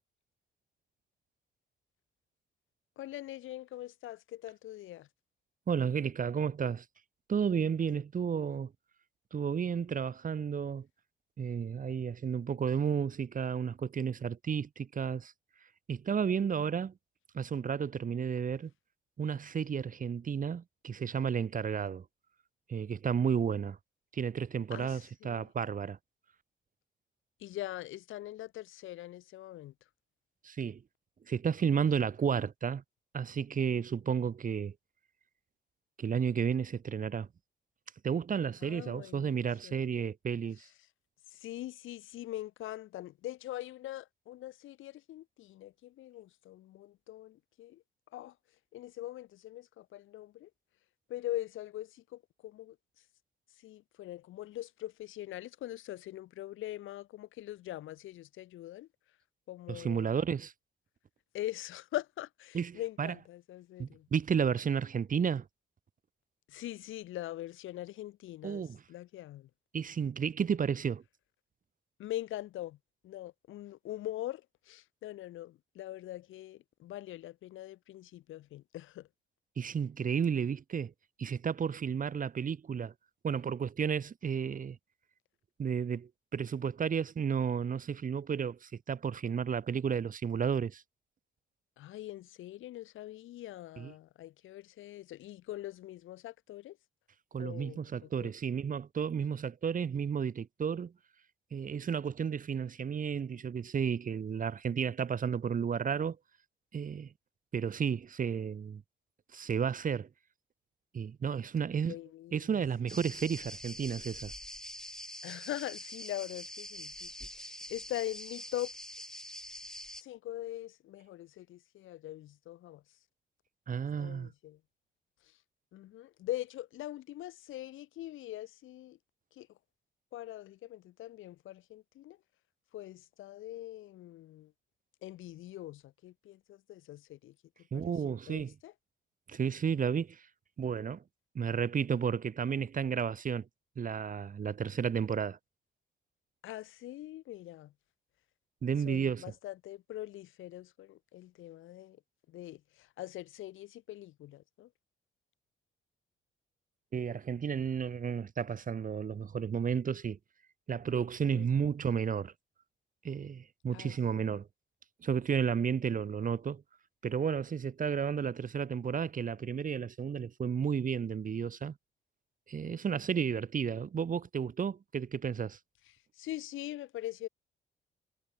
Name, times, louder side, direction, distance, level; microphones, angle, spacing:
voice 1, 3.0-5.1 24.7-25.5 27.4-29.7 38.6-40.0 41.3-47.8 48.1-48.3 48.7-50.5 51.1-52.8 53.6-58.9 59.5-60.2 61.3-64.1 66.5-69.5 72.0-72.8 73.0-79.1 91.8-96.8 97.4-98.3 111.9-112.6 115.2-118.7 120.0-122.8 124.0-124.6 125.7-129.0 129.3-129.5 130.1-132.2 132.7-134.5 135.0-137.3 137.7-138.7 146.4-147.7 148.9-152.0 152.3-154.7 161.3-161.7 163.7-164.4 176.1-177.3, left 14 dB, 80° left, 2.0 m, -43 dB
voice 2, 5.7-6.8 7.3-8.7 9.3-10.9 11.4-15.3 15.9-16.9 17.3-18.7 19.2-22.0 22.7-23.8 24.1-26.0 30.4-30.8 31.3-32.8 33.1-34.7 36.0-37.3 38.0-40.6 59.7-60.5 62.5-63.1 63.8-65.4 68.4-68.8 69.7-71.0 79.6-80.9 81.2-82.9 83.2-84.8 85.6-90.8 93.8-93.9 97.3-100.9 101.5-106.2 106.7-107.1 107.5-108.8 109.3-110.1 110.9-111.9 112.3-114.3 123.7-124.3 137.7-138.5 139.3-140.2 140.6-141.0 141.3-143.4 143.8-145.4 148.6-149.2 156.9-160.2 160.7-162.3 163.0-164.5 165.0-166.6 167.0-171.7 172.5-175.6, right 7 dB, 45° right, 1.5 m, -32 dB
sound 1, 112.9-120.0, equal, 5° left, 2.7 m, -45 dB
cardioid pair, 90°, 20 cm